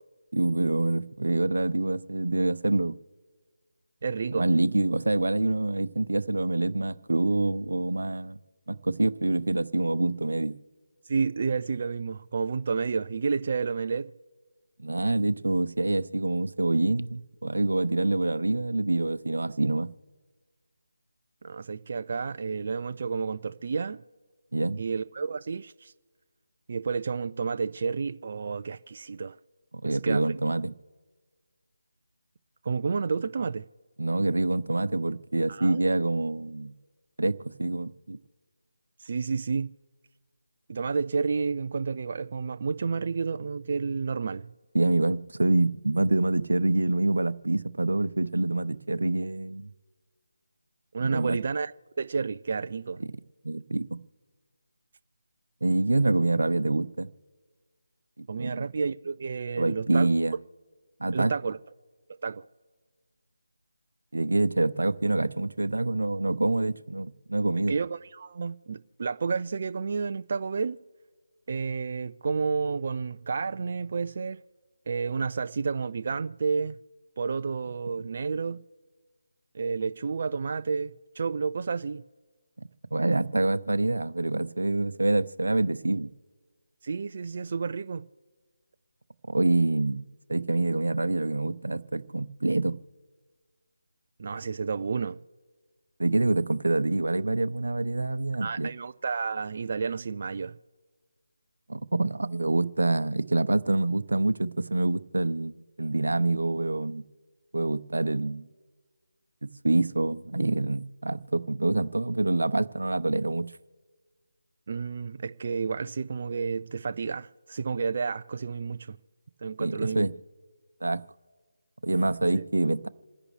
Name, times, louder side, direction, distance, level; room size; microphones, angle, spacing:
voice 1, 0.3-3.0 4.3-8.4 8.7-10.6 14.8-19.9 24.5-24.8 29.8-30.8 34.0-36.7 37.2-38.2 44.7-49.7 51.0-51.4 53.0-53.1 53.4-54.0 55.6-57.1 58.2-58.7 59.6-60.3 61.0-61.3 64.1-67.8 78.0-78.1 82.6-86.1 89.3-90.0 90.3-92.8 96.0-98.7 101.7-107.0 107.5-108.5 109.6-113.5 119.6-120.1 120.8-121.0 121.8-122.9, right 2 dB, 80° right, 0.8 m, -26 dB
voice 2, 4.0-4.5 11.1-14.1 21.4-24.0 24.8-25.9 26.7-29.4 29.8-30.2 32.6-33.6 35.5-35.8 39.0-39.7 40.7-44.5 50.9-53.0 58.3-60.1 61.1-61.6 62.2-62.5 67.7-70.8 71.5-74.4 74.9-76.8 77.2-78.6 79.5-82.0 86.8-88.0 94.2-95.2 98.4-100.6 114.7-119.0 119.4-120.1, right 5 dB, 45° right, 0.4 m, -30 dB
28.5 x 10.0 x 3.3 m
figure-of-eight pair, 165°, 0 cm